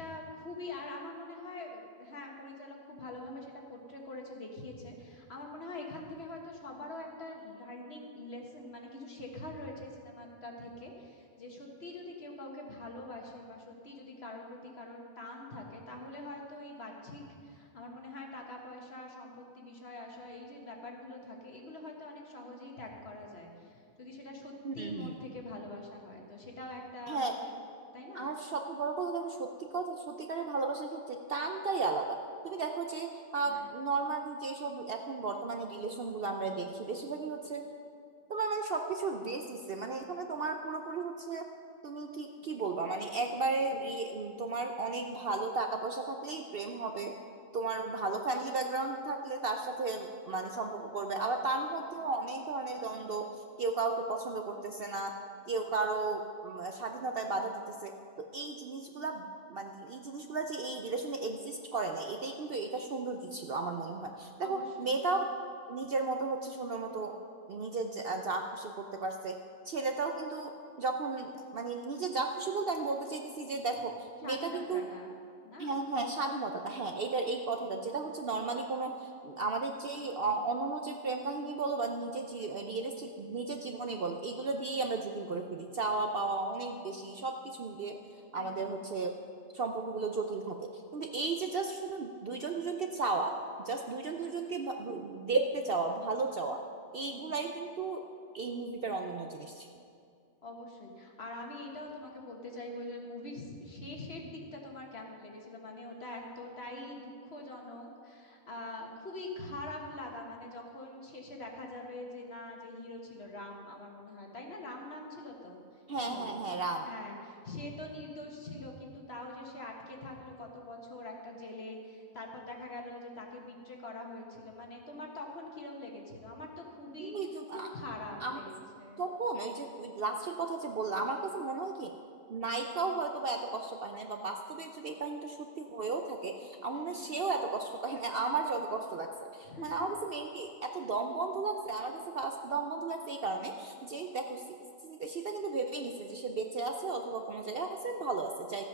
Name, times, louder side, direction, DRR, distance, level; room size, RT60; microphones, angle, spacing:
voice 1, 0.0-27.5 27.9-28.3 33.5-33.7 64.4-65.0 74.2-75.1 75.4-75.8 88.3-88.7 97.0-97.3 100.4-115.6 115.9-116.4 116.8-127.1 127.5-129.0 136.7-137.2 139.5-139.9, left 2 dB, 50° left, 1 dB, 1.6 m, -44 dB
voice 2, 24.6-25.1 27.1-27.4 28.1-32.2 32.4-37.7 38.3-41.5 41.8-47.1 47.5-53.3 53.6-55.1 55.5-57.9 58.2-65.2 65.7-67.2 67.5-69.4 69.6-70.5 70.8-74.9 75.6-88.0 88.3-89.1 89.5-93.3 93.6-96.6 96.9-98.0 98.3-99.7 115.9-116.9 127.0-127.7 128.2-128.4 129.0-131.9 132.3-144.6 144.8-148.6, right 3 dB, 55° right, 4 dB, 0.7 m, -34 dB
14.0 x 8.0 x 5.9 m, 2.3 s
omnidirectional pair, 1.4 m